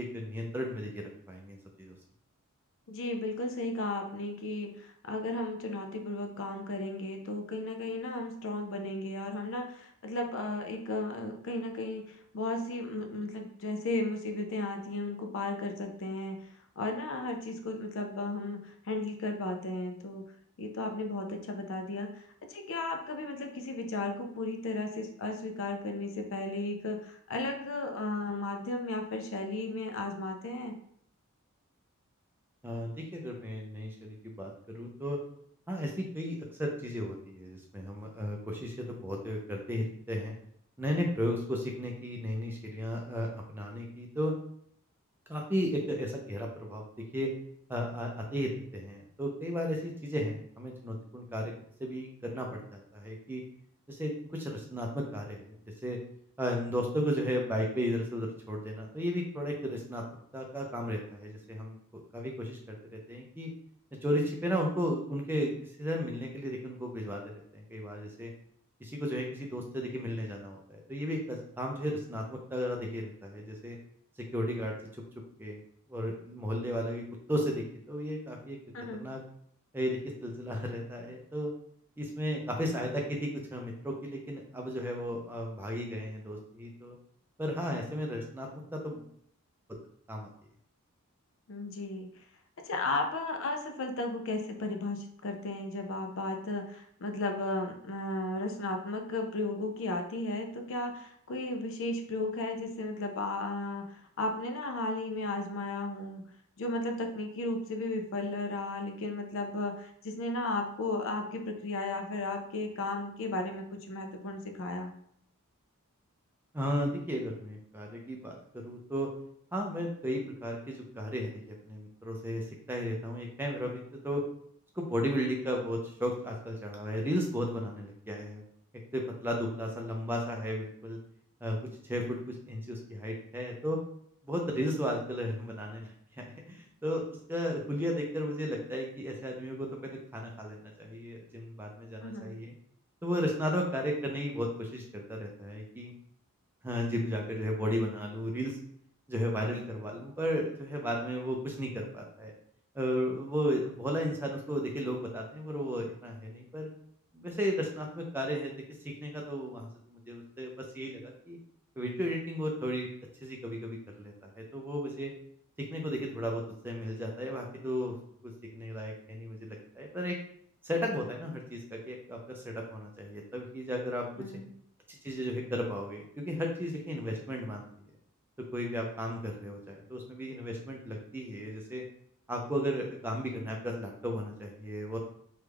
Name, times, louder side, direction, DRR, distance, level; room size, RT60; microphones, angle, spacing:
voice 1, 0.0-1.9 32.6-35.2 35.7-40.3 40.8-44.3 45.3-46.8 47.1-47.3 47.7-51.5 51.8-53.4 53.9-55.6 55.8-56.0 56.4-60.0 60.3-63.5 64.0-65.5 65.8-68.3 68.8-73.8 74.3-74.7 75.4-75.6 75.9-77.0 77.3-78.6 79.0-79.2 79.7-81.5 82.0-87.0 87.4-89.0 90.1-90.3 116.5-119.1 119.5-124.2 124.8-128.4 128.9-131.0 131.4-131.6 131.9-133.8 134.2-137.0 137.3-142.5 143.0-145.9 146.6-148.6 149.1-152.3 152.7-156.7 157.1-158.5 158.8-161.4 161.8-162.9 163.2-165.1 165.7-167.9 168.2-170.1 170.6-174.1 174.9-177.7 178.5-181.8 182.3-185.0, equal, 10° right, 0 dB, 0.4 m, -34 dB
voice 2, 2.9-16.4 16.8-20.2 20.6-22.1 22.5-30.7 78.7-79.1 91.5-92.1 92.6-106.2 106.6-114.9 142.0-142.3 174.2-174.5, left 2 dB, 60° left, 5 dB, 0.5 m, -35 dB
3.2 x 2.3 x 3.4 m, 0.66 s
head